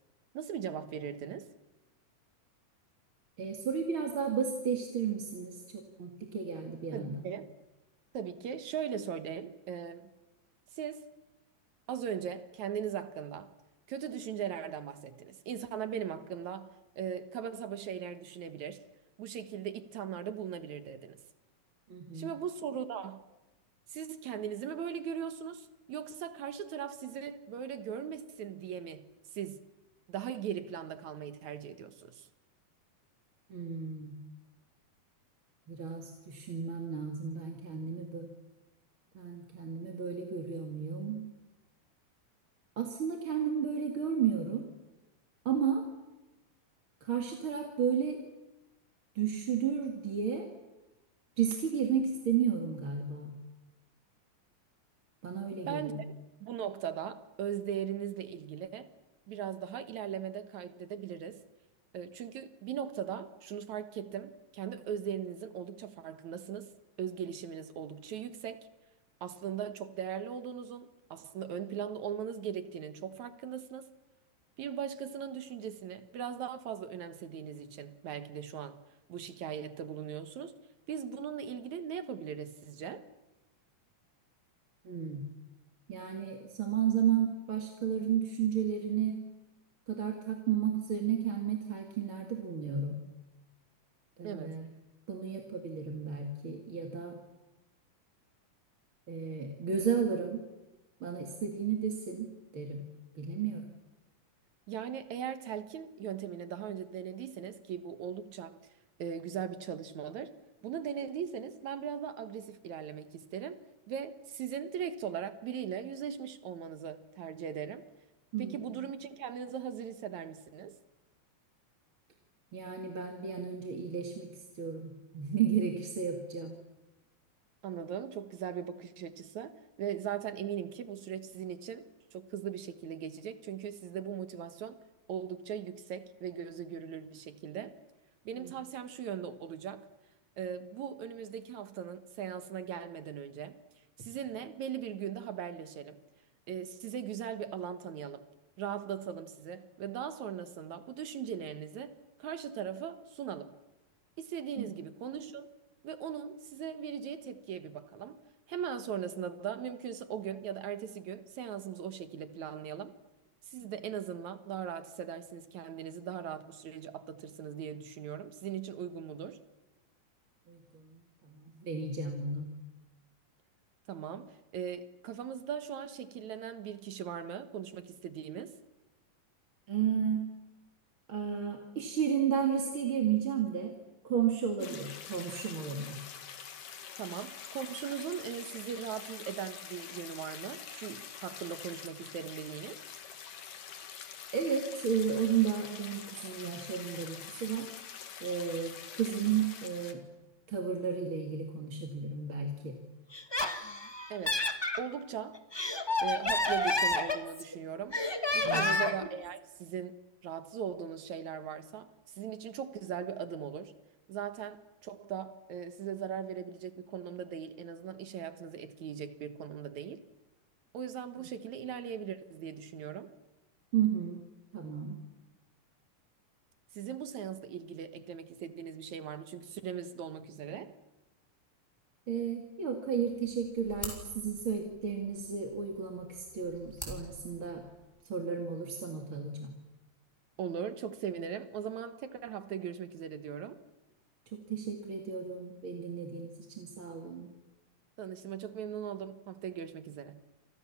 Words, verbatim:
Nasıl bir cevap verirdiniz? E, soruyu biraz daha basitleştirir misiniz? Çok komplike geldi bir Tabii anda. ki. Tabii ki. Şöyle söyleyeyim. Ee, siz az önce kendiniz hakkında kötü düşüncelerden bahsettiniz. İnsanlar benim hakkımda e, kaba saba şeyler düşünebilir. Bu şekilde ithamlarda bulunabilir dediniz. Hı hı. Şimdi bu soruda siz kendinizi mi böyle görüyorsunuz? Yoksa karşı taraf sizi böyle görmesin diye mi siz daha geri planda kalmayı tercih ediyorsunuz? Hmm. Biraz düşünmem lazım. Ben kendimi böyle, ben kendimi böyle görüyor muyum? Aslında kendimi böyle görmüyorum. Ama karşı taraf böyle düşünür diye riske girmek istemiyorum galiba. Bana öyle Bence geliyor. bu noktada özdeğerinizle ilgili biraz daha ilerlemede kaydedebiliriz. E, Çünkü bir noktada şunu fark ettim. Kendi özdeğerinizin oldukça farkındasınız. Öz gelişiminiz oldukça yüksek. Aslında çok değerli olduğunuzun, aslında ön planda olmanız gerektiğinin çok farkındasınız. Bir başkasının düşüncesini biraz daha fazla önemsediğiniz için belki de şu an bu şikayette bulunuyorsunuz. Biz bununla ilgili ne yapabiliriz sizce? Hmm. Yani zaman zaman başkalarının düşüncelerini bu kadar takmamak üzerine kendime telkinlerde bulunuyorum. Evet. Ee, bunu yapabilirim belki ya da e, göze alırım. Bana istediğini desin derim. Bilemiyorum. Yani eğer telkin yöntemini daha önce denediyseniz ki bu oldukça e, güzel bir çalışmadır. Bunu denediyseniz ben biraz daha agresif ilerlemek isterim ve sizin direkt olarak biriyle yüzleşmiş olmanızı tercih ederim. Peki bu durum Hmm. için kendinizi hazır hisseder misiniz? Yani ben bir an önce iyileşmek istiyorum. Ne gerekirse yapacağım. Anladım. Çok güzel bir bakış açısı ve zaten eminim ki bu süreç sizin için çok hızlı bir şekilde geçecek. Çünkü sizde bu motivasyon oldukça yüksek ve gözle görülür bir şekilde. Benim tavsiyem şu yönde olacak. Ee, bu önümüzdeki haftanın seansına gelmeden önce sizinle belli bir günde haberleşelim. Ee, size güzel bir alan tanıyalım, rahatlatalım sizi ve daha sonrasında bu düşüncelerinizi karşı tarafa sunalım. İstediğiniz gibi konuşun ve onun size vereceği tepkiye bir bakalım. Hemen sonrasında da mümkünse o gün ya da ertesi gün seansımızı o şekilde planlayalım. Siz de en azından daha rahat hissedersiniz kendinizi, daha rahat bu süreci atlatırsınız diye düşünüyorum. Sizin için uygun mudur? Uygun. Tamam. Deneyeceğim bunu. Tamam. Ee, kafamızda şu an şekillenen bir kişi var mı konuşmak istediğimiz? Ee, aa, iş yerinden riske girmeyeceğim de komşu olabilir. Komşum olabilir. Tamam. Komşunuzun e, sizi rahatsız eden bir yönü var mı? Şu hakkında konuşmak isterim dediğiniz. Evet, e, onun da benim kızımın yaşlarında bir kızı var. E, kızımın e, tavırlarıyla ilgili konuşabilirim belki. Evet. Oldukça e, haklı bir konu olduğunu düşünüyorum. Bu konuda da eğer sizin rahatsız olduğunuz şeyler varsa sizin için çok güzel bir adım olur. Zaten çok da e, size zarar verebilecek bir konumda değil. En azından iş hayatınızı etkileyecek bir konumda değil. O yüzden bu şekilde ilerleyebiliriz diye düşünüyorum. Hı hı, tamam. Sizin bu seansla ilgili eklemek istediğiniz bir şey var mı? Çünkü süremiz dolmak üzere. E, yok, hayır, teşekkürler. Sizin söylediklerinizi uygulamak istiyorum. Sonrasında sorularım olursa not alacağım. Olur, çok sevinirim. O zaman tekrar haftaya görüşmek üzere diyorum. Çok teşekkür ediyorum. Beni dinlediğiniz için sağ olun. Tanıştığıma çok memnun oldum. Haftaya görüşmek üzere.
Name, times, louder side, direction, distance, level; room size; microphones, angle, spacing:
voice 1, 0.3-1.5 6.9-7.5 8.1-10.1 10.7-11.1 11.9-13.5 13.9-18.8 19.2-21.2 22.1-23.2 23.9-29.1 29.3-29.6 30.1-32.3 55.7-55.9 56.4-58.9 59.3-61.4 61.9-66.7 67.0-68.7 69.2-73.9 74.6-78.8 79.1-80.6 80.9-83.0 94.2-94.6 104.7-108.6 109.0-110.3 110.6-113.6 113.9-117.9 118.4-120.8 127.6-131.9 132.1-134.8 135.1-137.7 138.3-139.8 140.4-143.6 144.0-146.0 146.5-148.2 148.6-153.5 154.2-155.5 155.8-162.9 163.5-169.4 173.9-178.5 184.6-184.8 187.0-192.8 204.1-204.4 204.8-205.4 206.0-208.0 208.3-210.0 210.2-213.7 214.1-220.0 220.7-223.1 226.7-230.8 240.4-243.6 248.0-250.2, right 8 dB, 65° right, 2.5 m, -39 dB
voice 2, 3.4-7.2 21.9-22.3 33.5-34.2 35.7-38.3 39.1-41.3 42.8-44.7 45.4-45.9 47.0-48.2 49.1-50.5 51.4-53.4 55.2-56.0 84.8-85.2 85.9-89.2 89.9-93.0 94.2-94.7 95.1-97.2 99.1-100.4 101.0-102.8 103.2-103.6 118.3-118.6 122.5-126.6 138.4-138.5 154.6-154.7 170.5-172.5 179.7-180.3 181.1-183.7 184.0-186.1 194.3-197.7 198.2-200.0 200.5-202.8 208.4-208.8 223.7-224.2 224.5-225.0 232.1-237.6 238.0-239.5 244.5-247.3, right 7 dB, 40° right, 2.8 m, -33 dB
sound 1, 184.6-199.9, left 8 dB, 75° left, 3.6 m, -46 dB
Laughter, 203.1-204.8 205.3-207.5 207.9-209.1, left 2 dB, 25° left, 0.5 m, -30 dB
sound 2, 233.0-238.0, equal, 10° left, 7.0 m, -47 dB
29.0 x 28.5 x 7.2 m
omnidirectional pair, 3.8 m